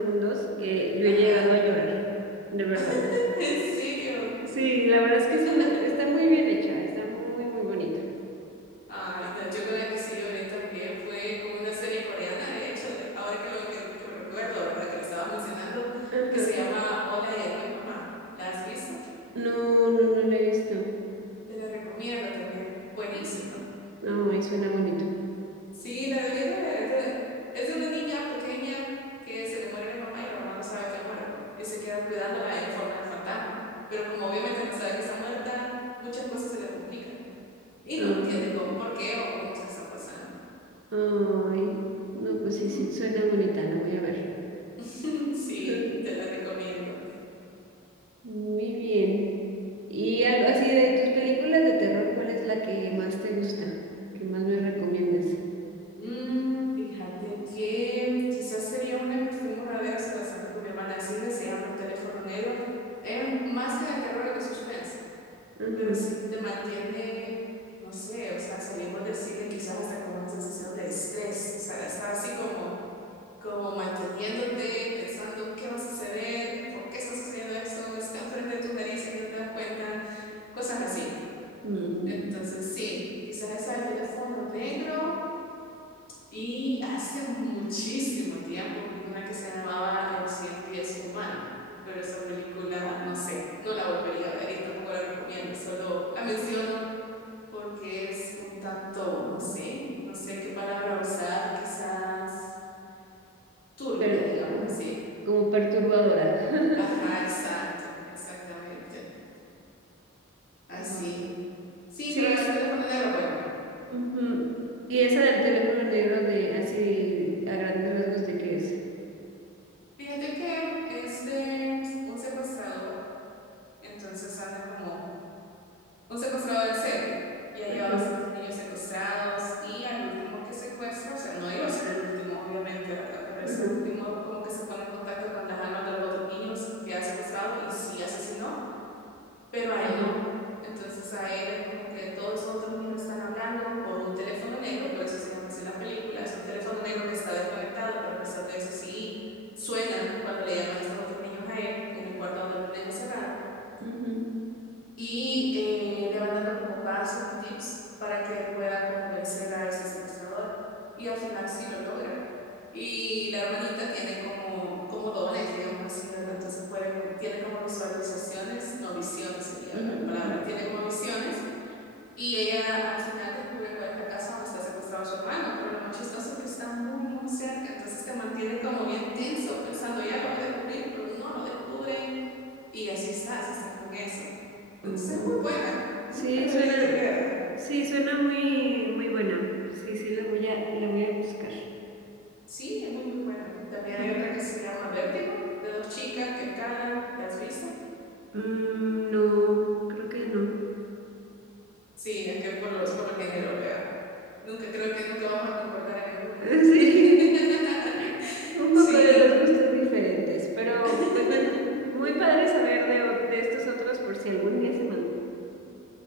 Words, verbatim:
segundos que yo he llegado a llorar, de verdad. ¿En serio? Sí, la verdad es que es un está muy bien hecha, está muy, muy bonita. Ay, no, yo con la que sí lloré también fue con una serie coreana, de hecho, de- ahora que lo, que, que lo recuerdo, ¿verdad? Que lo estaba mencionando, que se Ajá. llama Hola y Adiós Mamá. ¿La has visto? No, no, no la he visto. Te la recomiendo también. Buenísima. Ay, suena bonito. Sí, la deberías de ver. Es de es de una niña pequeña que se le muere la mamá y la mamá no sabe qué muerto y se queda cuidándola en forma de fantasma. Pero como obviamente no sabe que está muerta, muchas cosas se le complican. Y no entiende cómo, por qué o cómo se está pasando. Ay, no, pues sí, sí, suena bonita, la voy a ver. Sí, te la recomiendo. Muy bien. Y algo así de tus películas de terror, ¿cuál es la que más te gusta? ¿Que más me recomiendas? Mm, fíjate que quizás sería una que fuimos a ver hace bastante con mi hermana al cine, se llama El teléfono negro. Es más que de terror que suspense, pero Ajá. sí te mantiene, no sé, o sea, salimos del cine quizás hasta con una sensación de estrés, o sea, estar así como, como manteniéndote, pensando qué va a suceder, por qué está sucediendo esto, está enfrente de tu nariz y no te das cuenta, cosas así. Mm, Entonces, sí, quizás esa del teléfono negro. Y hace muchísimo tiempo vi una que se llamaba El cien pies humano, pero esa película, no sé, no la volvería a ver y tampoco la recomiendo, solo la menciono porque es un tanto, no sé, no sé qué palabra usar, quizás turbia, pero digamos así. como perturbadora. Ajá, exacto, exactamente. Así. Sí, pero el Sí. teléfono negro, bueno. Ujú. Y esa del teléfono negro de así a grandes rasgos de qué es. Fíjate que es de un secuestrador, entonces anda como un secuestrador en serie, y ahí lleva Ajá. bastantes niños secuestrados, y al último que secuestra, o sea, no iba a ser el último, obviamente, ¿verdad? Pero ese Ajá. último como que se pone en contacto con las almas de los otros niños que ha secuestrado y sí asesinó, pero a él Ajá. no. Entonces a él es como que todos los otros niños están hablando por un teléfono negro, por eso se llama así la película, es un teléfono negro que está desconectado, pero a pesar de eso sí suenan cuando le llaman a estos otros niños a él, en el cuarto donde lo tengo cerrado. Ujú. Y eh, le van dando como pasos y tips para que él pueda como vencer a ese secuestrador. Y al final sí lo logra. Y la hermanita tiene como, como dones, digamos así, ¿verdad? Entonces puede, tiene como visualizaciones, no visiones sería la Ujú. palabra, tiene como visiones. Y ella al final descubre cuál es la casa donde está secuestrado su hermano, pero lo más chistoso es que está muy, muy cerca. Entonces te mantiene como bien tenso, pensando ya lo voy a descubrir, pero no lo descubre. Y así estás, estás con eso. Entonces es muy buena. Sí, suena, sí, suena muy, muy buena. Sí, sí, la voy a, la voy a buscar. Sí, es muy, muy buena. También hay otra que se llama Vértigo, de dos chicas que escalan. ¿La has visto? Mm, no, creo que no. Sí, es que por los por lo género, vea. Nunca creo que nunca vamos a concordar en el grupo. Sí. Un poco de los gustos diferentes, pero pues, bueno, muy padre saber de, de estos otros por si algún día se me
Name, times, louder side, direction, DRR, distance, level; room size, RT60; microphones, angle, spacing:
voice 1, 0.0-2.0 2.5-2.9 4.4-8.0 16.1-16.5 19.3-20.9 23.2-23.4 24.0-25.1 38.0-38.5 40.9-41.8 42.1-44.2 45.6-46.0 48.2-49.3 49.9-53.8 54.2-55.3 65.6-66.0 81.6-82.4 104.0-104.2 104.5-104.8 105.3-107.0 110.9-111.3 112.2-112.4 113.9-114.4 114.9-118.7 127.7-128.1 133.4-133.8 139.8-140.2 153.8-154.3 169.7-170.4 184.8-185.3 186.2-186.9 187.6-189.5 189.8-191.6 194.0-194.2 198.3-200.6 206.4-207.4 208.0-208.1 208.5-211.5 211.8-215.0, right 1 dB, 65° right, 1 dB, 0.7 m, -25 dB
voice 2, 1.0-1.5 2.7-4.3 8.9-18.0 18.3-19.0 21.5-23.6 25.8-27.1 27.5-28.9 29.3-33.6 33.9-35.7 36.0-37.2 37.8-40.3 42.5-42.8 44.8-47.0 56.0-62.6 63.0-64.9 65.8-67.3 67.8-72.7 73.4-81.1 82.1-85.2 86.3-91.4 91.8-96.8 97.5-102.3 103.8-105.0 106.8-107.9 108.3-109.1 110.7-111.3 111.9-113.4 120.0-122.9 123.8-125.0 126.1-127.2 127.5-138.5 139.5-140.2 140.6-149.1 149.6-153.3 155.0-160.5 161.0-162.2 162.7-171.4 171.6-171.7 172.2-182.2 182.7-184.3 184.8-185.8 186.0-187.3 192.5-197.7 202.0-203.8 204.4-206.5 207.0-207.1 207.5-209.3 210.8-211.4 212.0-212.1, equal, 45° left, -7 dB, 1.4 m, -32 dB
5.7 x 3.3 x 5.1 m, 2.7 s
head